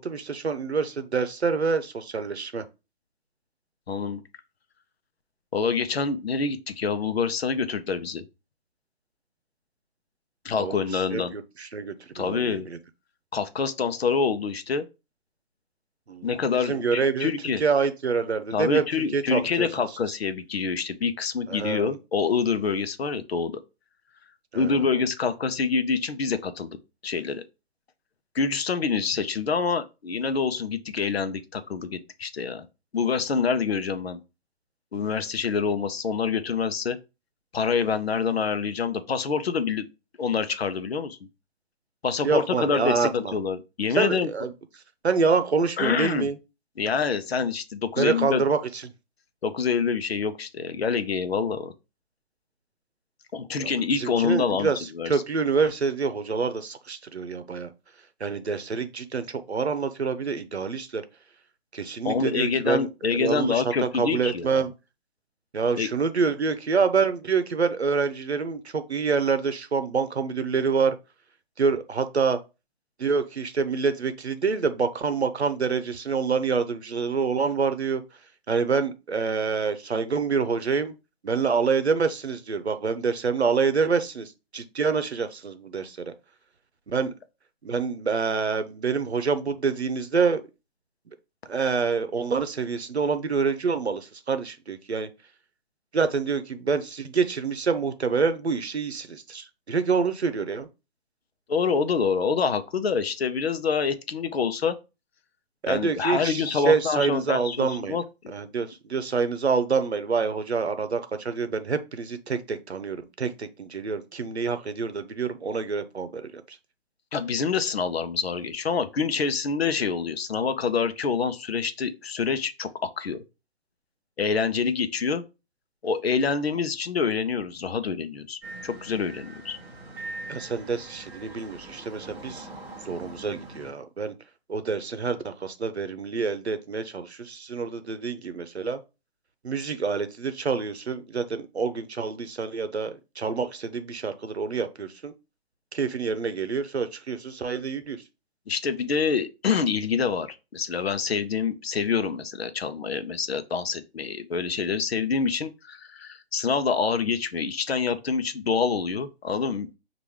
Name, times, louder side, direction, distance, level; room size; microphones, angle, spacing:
voice 1, 0.0-2.6 10.6-12.8 16.1-17.3 17.6-18.8 19.1-19.7 21.5-22.0 24.5-24.9 42.2-43.4 44.0-44.5 45.0-46.4 48.0-48.8 53.6-57.7 58.2-61.0 61.7-62.9 63.1-64.7 65.5-71.0 71.6-72.4 73.0-78.0 78.5-80.9 81.2-86.1 86.9-87.1 87.6-90.4 91.5-95.1 95.9-100.7 105.6-108.0 108.3-116.6 130.3-132.5 132.8-134.1 134.5-138.8 139.4-145.1 145.7-148.0, right 5 dB, 90° right, 0.7 m, -27 dB
voice 2, 3.9-4.2 5.5-8.2 10.4-11.3 12.1-12.7 13.3-14.9 16.2-17.6 18.5-23.5 24.5-26.8 27.0-27.4 28.3-32.7 32.9-34.2 34.9-37.0 37.5-39.9 40.2-41.2 42.0-44.3 45.8-46.3 46.8-48.4 49.4-51.7 53.3-55.1 62.0-64.6 65.7-65.9 101.5-104.8 105.7-108.0 117.1-123.2 124.2-125.2 125.8-129.6 148.5-159.7, left 5 dB, 75° left, 0.7 m, -26 dB
sound 1, 128.4-133.7, right 2 dB, 5° right, 0.8 m, -42 dB
5.6 x 2.5 x 3.2 m
figure-of-eight pair, 130°, 32 cm